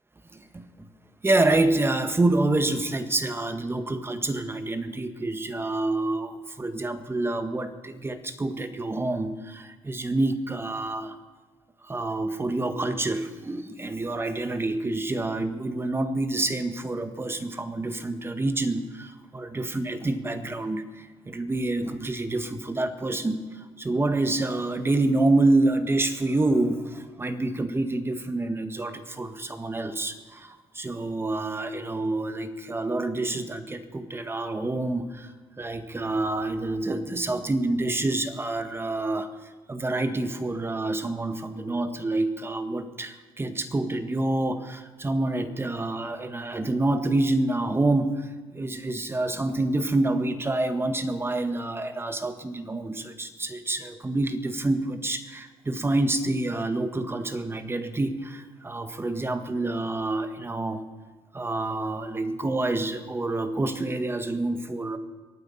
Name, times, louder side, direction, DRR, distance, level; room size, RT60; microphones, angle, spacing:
voice 1, 0.3-0.9 1.2-11.2 11.8-35.3 35.6-60.8 61.3-65.0, right 2 dB, 20° right, 9 dB, 1.7 m, -27 dB
23.0 x 9.2 x 5.8 m, 1.4 s
supercardioid pair, 75°, 11 cm